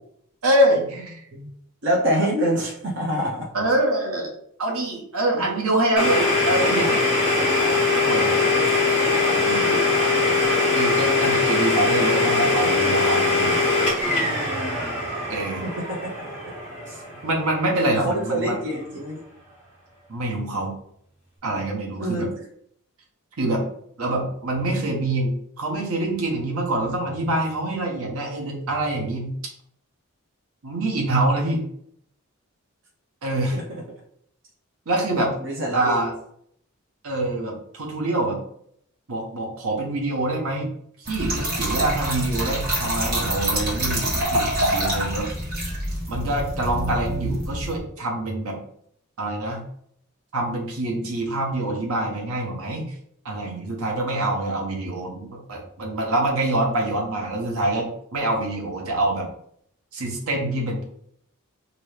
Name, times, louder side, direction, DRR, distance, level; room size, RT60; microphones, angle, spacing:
voice 1, 0.4-1.2 3.5-4.3 4.6-7.0 8.0-8.8 9.5-9.7 10.7-13.6 15.3-15.6 17.2-18.6 20.1-20.7 21.4-22.3 23.4-23.6 24.0-29.3 30.6-31.7 33.2-33.6 34.9-35.3 35.7-36.1 37.0-38.4 39.1-40.7 41.0-45.3 46.1-48.6 49.2-49.6 50.3-52.9 53.2-59.3 59.9-60.8, right 1 dB, 80° right, -1 dB, 0.9 m, -25 dB
voice 2, 1.8-3.5 5.3-5.4 15.6-16.4 16.9-17.0 17.9-19.2 22.0-22.4 33.5-33.6 35.4-36.0, equal, 60° right, -3 dB, 0.7 m, -26 dB
Domestic sounds home sounds, 6.0-17.6, left 3 dB, 5° right, 1.2 m, -21 dB
Trickle dribble / Fill (with liquid), 41.0-47.8, right 1 dB, 40° right, 1.4 m, -26 dB
2.9 x 2.6 x 3.2 m, 0.68 s
head